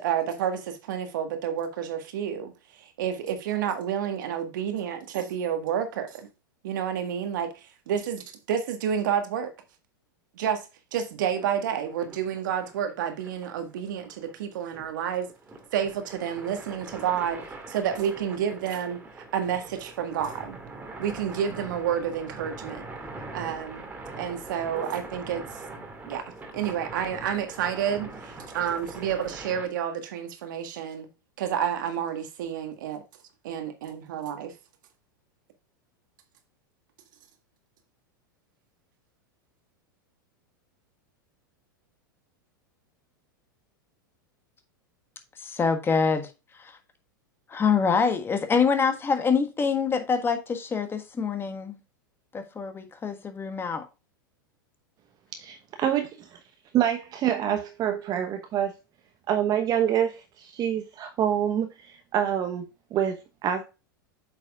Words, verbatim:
uh, the harvest is plentiful, but the workers are few. If if you're not willing and obedient to be a worker, you know what I mean? Like this is this is doing God's work. Just just day by day, we're doing God's work by being obedient to the people in our lives, faithful to them, listening to God, so that we can give them a message from God. We can give them a word of encouragement. Um, and so I think it's, yeah. Anyway, I, I'm excited um, to be able to share with y'all the transformation, because I'm already seeing it in, in her life. So good. All right. Does anyone else have anything that they'd like to share this morning before we close the room out? I would like to ask for a prayer request. Uh, my youngest, she's home um, with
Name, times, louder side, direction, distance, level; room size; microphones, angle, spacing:
voice 1, 0.0-2.5 2.8-6.3 6.6-9.5 10.3-10.6 10.9-15.3 15.7-17.4 17.7-20.6 21.0-22.8 23.3-23.9 24.2-25.4 26.1-31.1 31.4-33.0 33.4-34.5, right 8 dB, 65° right, 1.6 m, -30 dB
sound 1, 11.3-29.7, right 3 dB, 15° right, 2.0 m, -42 dB
voice 2, 45.4-46.3 46.6-46.7 47.5-51.8 52.3-53.8, left 5 dB, 20° left, 1.4 m, -25 dB
voice 3, 55.4-56.4 56.7-58.7 59.3-63.6, right 10 dB, 35° right, 1.0 m, -27 dB
8.2 x 6.6 x 2.4 m
hypercardioid pair, 95°, 11 cm